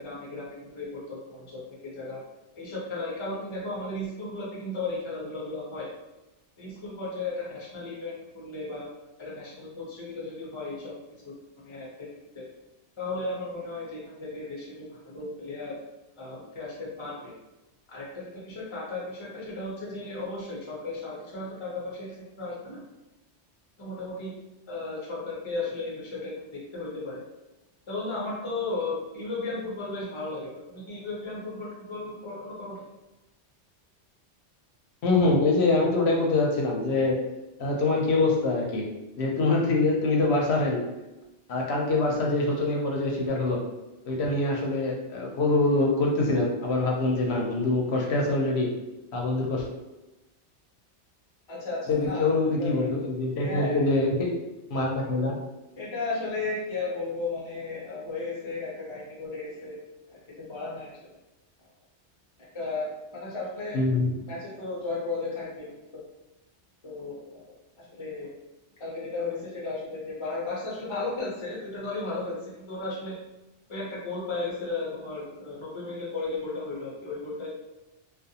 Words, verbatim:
গ্রামে, গ্রামে কিন্তু এই প্রত্যন্ত অঞ্চল থেকে যারা এইসব খেলায়, কারণ দেখো আমাদের স্কুলগুলোতে কিন্তু আবার এই খেলাধুলাগুলো হয়। স্কুল পর্যায়ে একটা ন্যাশনাল ইভেন্ট করলে বা একটা ন্যাশনাল প্রতিযোগিতা যদি হয় এইসব কিছু মানে অ্যাথলেটিক্সের, তাহলে আমার মনে হয় যে এখান থেকে দেশে খুব ভালো প্লেয়ার উঠে আসতে পারবে। আরেকটা যেটা বিষয় টাকার বিষয়টা, সেটা হচ্ছে যে অবশ্যই সরকারের সাহায্য ছাড়া তো টাকা পয়সা এক্সেস আসবে না, তো মোটামুটি সরকারকে আসলে এই বিষয়টা দেখতে হতে পারে। তো আমার তো ইউরোপিয়ান ফুটবল বেশ ভালো লাগে। তুমি কি ইউরোপিয়ান ফুটবল ফুটবল পছন্দ করো? হম হম, এই যে আমি তো ওটাই করতে যাচ্ছিলাম যে আহ, তোমার কি অবস্থা আর কি, যে তোমার থেকে তুমি তো বার্সা fan, আর কালকে বার্সা যে শোচনীয় পরাজয়ের শিকার হলো, তো এটা নিয়ে আসলে আহ, বলবো বলবো করতেছিলাম, আবার ভাবলাম যে না, বন্ধু কষ্টে আছে অলরেডি, বন্ধুর কষ্ট আচ্ছা আচ্ছা, না দুঃখের অনুভূতি কি বলবো, তো যেটাই হ্যাঁ, বলতে যে মার না খেলা। এটা আসলে কি আর বলবো, মানে আহ, হয়ে গেছে, একটা কাহিনী ঘটে গেছে, আর কিছু করার নাই আসলে। আহ, একটা মানে আসলে হম ম্যাচে তো জয় পরাজয় থাকবেই তো। তো আহ, আসলে কালকে যেটা হয়েছে সেটা আসলে যে বা- বার্সা আসলে ভালো খেলছে, দুইটা দলই ভালো খেলছে, কিন্তু ওরা আসলে ওই একটা গোল পায় গেছে তোমার, আহ, নব্বই মিনিটের পরে যে গোলটা হইলো আর কি, ওই গোলটা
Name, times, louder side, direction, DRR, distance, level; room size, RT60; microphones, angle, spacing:
voice 1, 0.0-2.2 2.6-5.9 6.6-8.9 9.2-10.9 11.2-11.9 12.3-12.4 13.0-15.7 16.2-17.3 17.9-22.8 23.8-24.3 24.7-27.2 27.9-32.8 51.5-52.3 52.6-52.9 53.4-53.8 55.8-59.8 60.3-60.9 62.5-63.8 64.3-66.0 66.8-67.4 67.8-68.3 68.8-73.2 73.7-77.5, left 3 dB, 40° left, -5 dB, 0.4 m, -35 dB
voice 2, 35.0-37.2 37.6-38.9 39.2-40.8 41.5-43.6 44.1-48.7 49.1-49.6 51.9-54.3 54.7-55.4 63.7-64.1, left 2 dB, 70° left, -1 dB, 0.8 m, -24 dB
2.4 x 2.2 x 2.7 m, 1.0 s
omnidirectional pair, 1.2 m